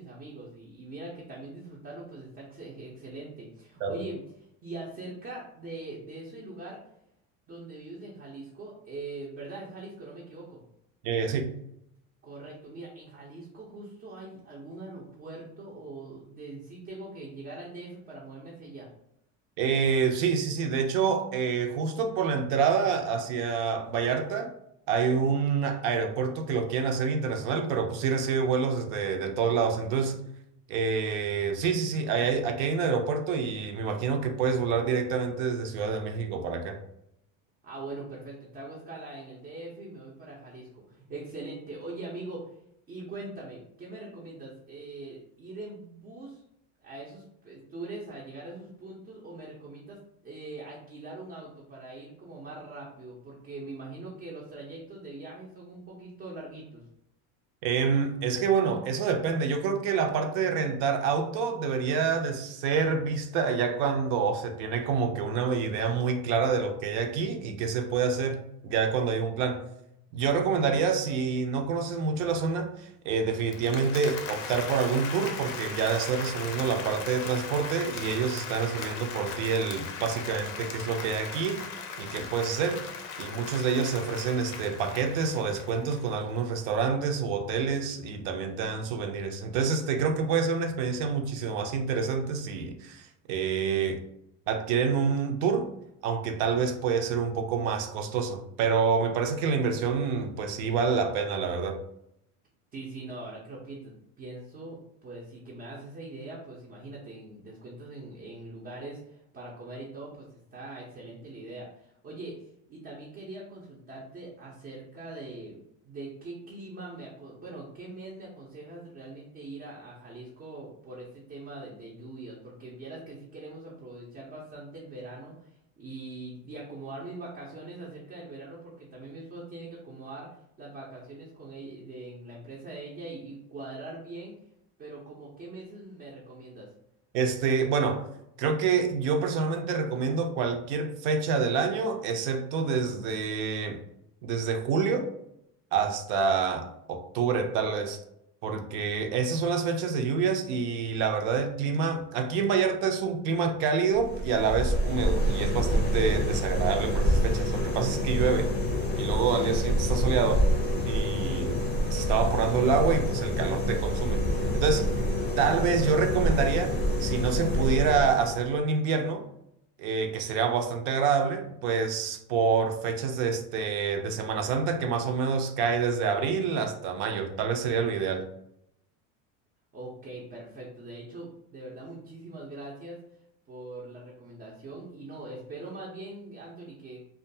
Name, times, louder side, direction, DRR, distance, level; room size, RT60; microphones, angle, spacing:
voice 1, 0.0-6.8 7.5-10.6 12.2-18.9 37.6-42.6 42.9-46.4 46.8-56.8 102.7-115.6 115.8-134.3 134.8-136.7 179.7-183.0 183.5-187.1, right 2 dB, 25° right, -4 dB, 0.5 m, -42 dB
voice 2, 11.0-11.5 19.6-24.5 24.9-30.2 30.7-36.8 57.6-69.6 70.1-81.6 82.0-82.8 83.2-94.0 94.5-95.7 96.0-101.8 137.1-138.0 138.4-143.8 144.2-145.1 145.7-148.0 148.4-158.5 159.0-160.5 160.9-161.6 161.9-164.2 164.5-164.9 165.4-166.7 167.0-169.2 169.8-178.2, right 5 dB, 65° right, 5 dB, 0.6 m, -27 dB
Applause, 73.4-86.4, left 6 dB, 85° left, 0.6 m, -39 dB
sound 1, 153.9-168.6, equal, 25° left, 0.5 m, -27 dB
2.4 x 2.3 x 2.6 m, 0.76 s
supercardioid pair, 130°, 40 cm